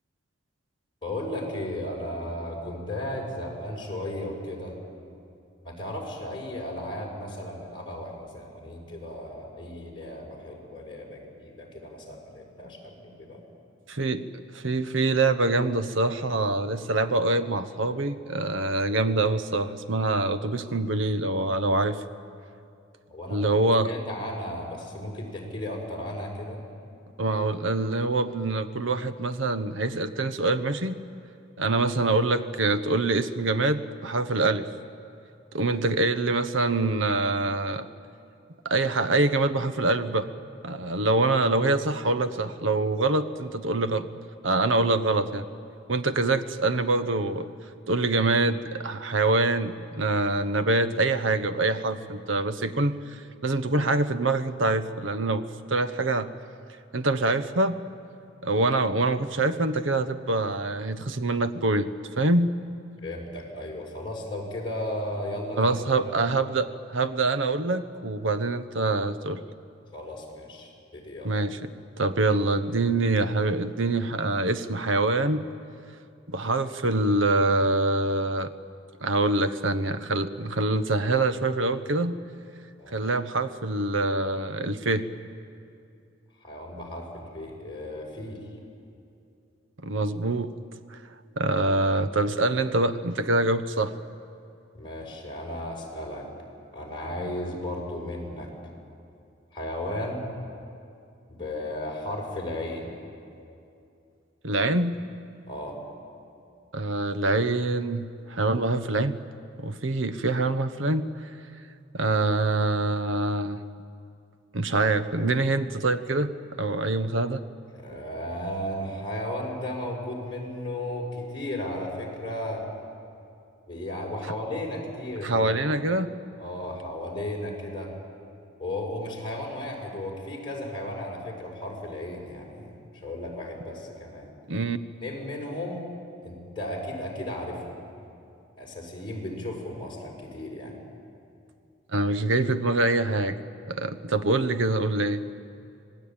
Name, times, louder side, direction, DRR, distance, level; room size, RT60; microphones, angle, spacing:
voice 1, 1.0-4.7 5.6-13.4 23.1-23.5 23.8-26.6 63.0-66.0 69.9-71.3 82.8-83.0 86.4-88.4 94.7-96.3 96.7-98.5 99.5-100.3 101.3-102.9 105.5-105.8 117.7-122.7 123.7-125.5 126.4-127.9 128.6-134.3 135.0-135.9 136.2-137.8 138.6-140.8, left 1 dB, 25° left, -2 dB, 5.4 m, -35 dB
voice 2, 13.9-14.3 14.5-22.0 23.3-23.9 27.2-31.0 31.6-34.7 35.5-37.9 38.6-40.3 40.6-44.1 44.4-45.5 45.9-47.5 47.9-53.0 53.4-56.3 56.9-57.8 58.4-61.9 62.2-62.6 65.6-69.4 71.2-71.7 72.0-75.5 76.3-78.5 79.0-82.2 82.9-85.1 89.8-90.5 90.9-91.0 91.4-93.9 104.4-105.0 106.7-109.2 109.6-111.1 111.9-113.6 114.5-116.3 116.6-117.4 125.2-126.1 134.5-134.8 141.9-143.4 143.7-145.2, right 2 dB, 85° right, 11 dB, 1.0 m, -25 dB
26.0 x 19.0 x 8.8 m, 2.5 s
head